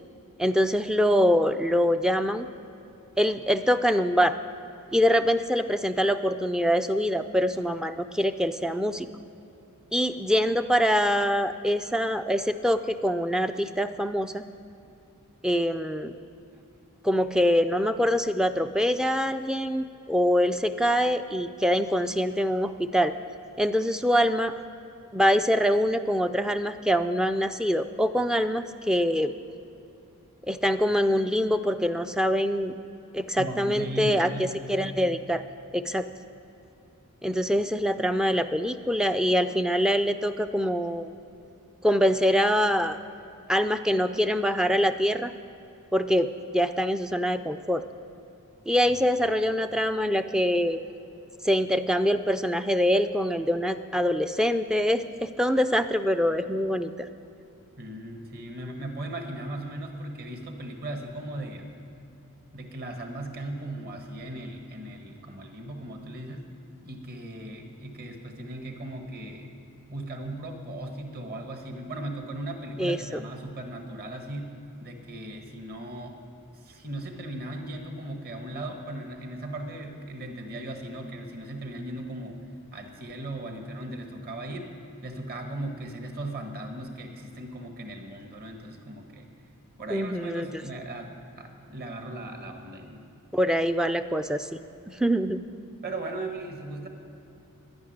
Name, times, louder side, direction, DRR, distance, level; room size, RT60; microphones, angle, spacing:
voice 1, 0.4-2.5 3.2-4.3 4.9-9.1 9.9-14.4 15.4-16.1 17.0-23.1 23.6-24.5 25.1-29.3 30.4-32.7 33.1-35.4 35.7-36.1 37.2-41.1 41.8-43.0 43.5-45.3 45.9-47.8 48.7-50.8 51.4-57.1 72.8-73.0 89.9-90.5 93.3-94.5 94.9-95.4, equal, 5° right, 9 dB, 0.3 m, -24 dB
voice 2, 33.3-34.6 37.5-37.6 48.8-48.9 57.8-61.8 62.5-66.5 66.8-69.5 69.9-74.6 74.8-76.2 76.5-82.4 82.7-84.7 85.0-89.3 89.8-93.1 95.8-96.9, right 1 dB, 45° right, 4 dB, 1.5 m, -37 dB
11.5 x 9.6 x 9.4 m, 2.9 s
head